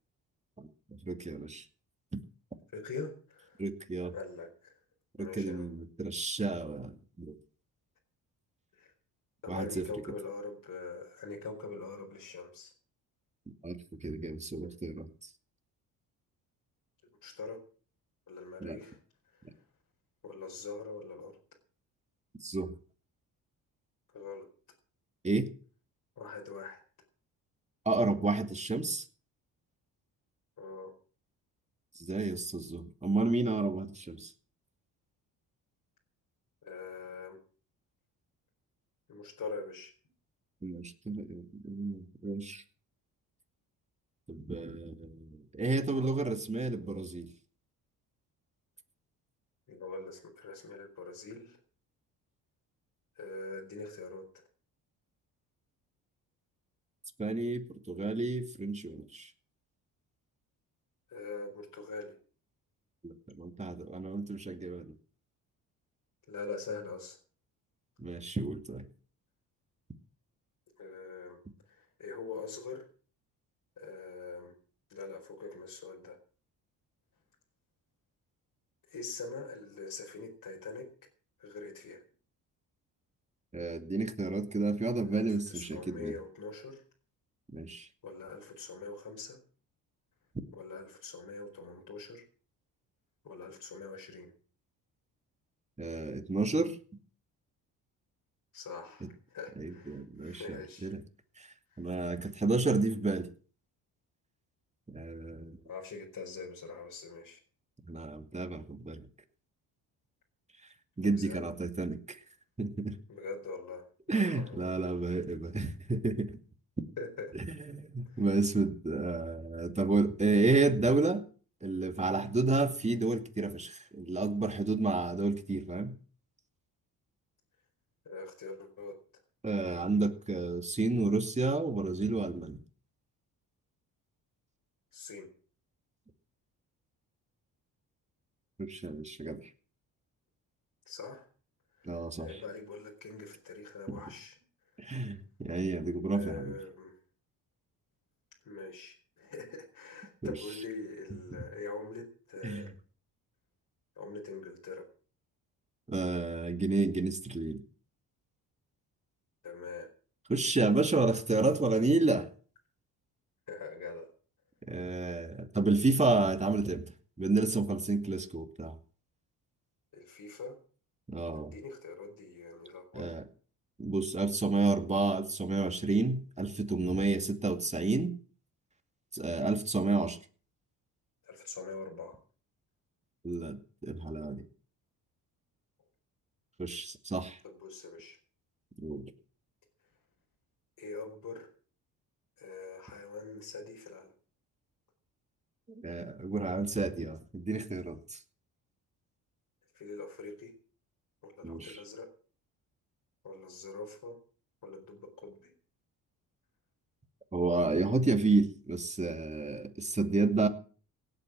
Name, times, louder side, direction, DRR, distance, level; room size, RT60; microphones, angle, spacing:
voice 1, 1.1-1.6 3.6-4.1 5.2-7.4 9.5-9.9 13.6-15.1 18.6-18.8 22.4-22.7 25.2-25.5 27.9-29.0 32.0-34.3 40.6-42.6 44.3-47.3 57.2-59.3 63.0-64.9 68.0-68.9 83.5-86.1 87.5-87.9 95.8-96.8 99.6-101.0 101.4-101.5 101.8-103.3 104.9-105.6 107.9-109.0 111.0-112.2 112.6-113.0 114.1-116.3 116.8-116.9 117.7-121.2 121.6-126.0 129.4-132.6 138.6-139.4 141.8-142.3 143.9-144.0 144.8-146.6 150.2-150.4 152.4-152.7 155.9-157.6 160.3-162.3 164.7-166.8 167.2-168.8 171.1-171.5 172.9-173.3 173.8-178.2 179.1-180.2 183.2-184.4 186.6-187.4 188.8-189.1 195.7-198.2 201.4-201.8 207.3-210.5, right 3 dB, 15° right, 7 dB, 2.4 m, -31 dB
voice 2, 2.7-3.6 4.1-4.8 5.2-5.7 8.7-8.9 9.4-12.7 17.2-17.6 18.3-19.0 19.3-19.6 20.2-21.3 24.1-24.4 26.2-26.8 30.6-30.9 36.6-37.4 39.1-39.9 49.7-51.6 53.1-54.2 61.1-62.1 66.3-67.2 70.8-71.4 71.7-72.8 73.8-74.5 74.9-76.2 78.9-80.8 81.4-82.0 85.1-86.8 88.0-89.4 90.5-92.2 93.2-94.3 98.5-100.9 101.7-101.9 105.6-107.4 111.0-111.5 113.1-114.6 117.0-117.3 118.1-118.3 128.0-128.9 134.9-135.3 140.9-141.3 141.8-144.3 146.1-146.9 148.4-152.7 154.0-154.8 159.4-159.9 163.5-164.1 169.9-170.6 171.2-173.0 181.2-182.2 187.6-188.2 190.8-191.5 192.4-194.1 199.7-200.5 201.2-202.1 203.2-204.2 204.6-205.5, left 4 dB, 50° left, -1 dB, 4.8 m, -43 dB
17.5 x 9.0 x 7.7 m, 0.40 s
cardioid pair, 85°, 40 cm